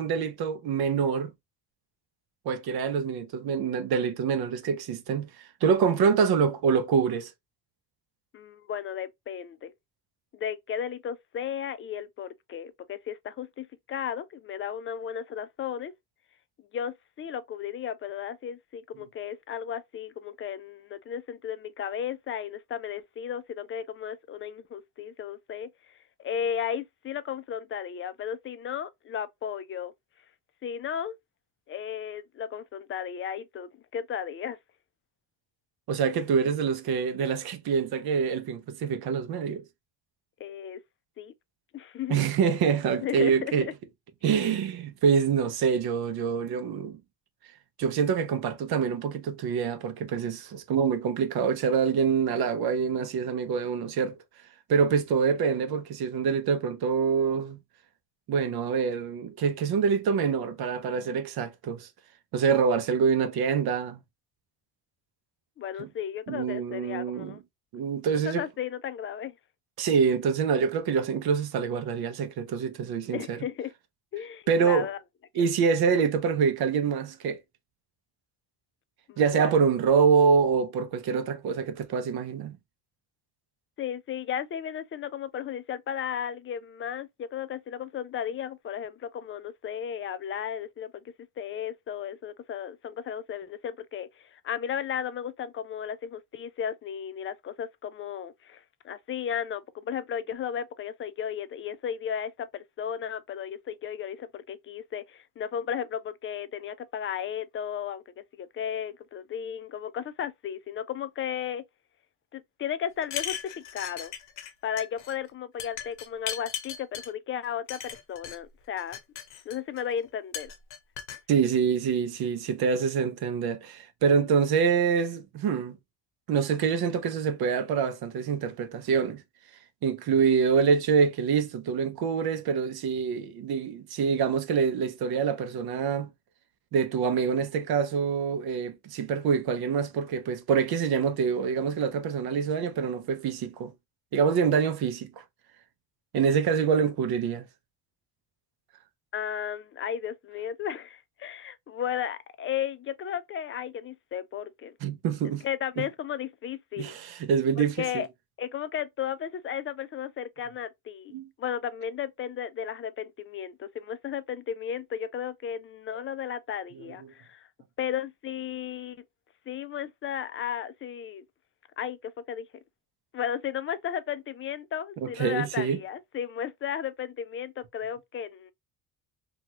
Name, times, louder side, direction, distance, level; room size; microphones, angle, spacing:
voice 1, 0.0-1.3 2.5-7.3 35.9-39.6 42.1-43.7 44.2-47.0 47.8-54.2 54.7-57.6 58.3-61.9 62.3-64.0 65.8-65.9 66.3-67.4 67.7-68.5 69.8-73.4 74.5-74.9 75.4-77.4 79.2-82.6 121.3-125.8 126.3-129.2 129.8-136.1 136.7-143.7 144.1-145.1 146.1-147.5 154.8-155.4 155.8-155.9 156.8-157.8 161.1-161.3 175.0-175.8, right 6 dB, 60° right, 0.7 m, -25 dB
voice 2, 8.3-9.7 10.3-15.9 16.6-25.7 26.2-29.9 30.6-31.2 31.7-34.6 40.4-40.8 41.2-41.3 41.7-42.2 43.0-43.7 65.6-67.4 68.1-69.3 73.1-73.7 74.1-75.0 79.1-79.6 83.8-111.6 112.3-114.1 114.6-119.0 119.5-120.5 149.1-154.7 155.4-157.0 157.6-158.1 158.4-167.5 167.8-169.0 169.5-171.2 171.8-172.5 173.1-178.5, left 8 dB, 30° left, 0.4 m, -34 dB
sound 1, 113.0-114.5 114.8-115.1 115.6-117.1 117.7-118.4 118.8-119.8 120.3-121.2, left 9 dB, 85° left, 0.9 m, -37 dB
2.9 x 2.4 x 2.9 m
cardioid pair, 85°, 41 cm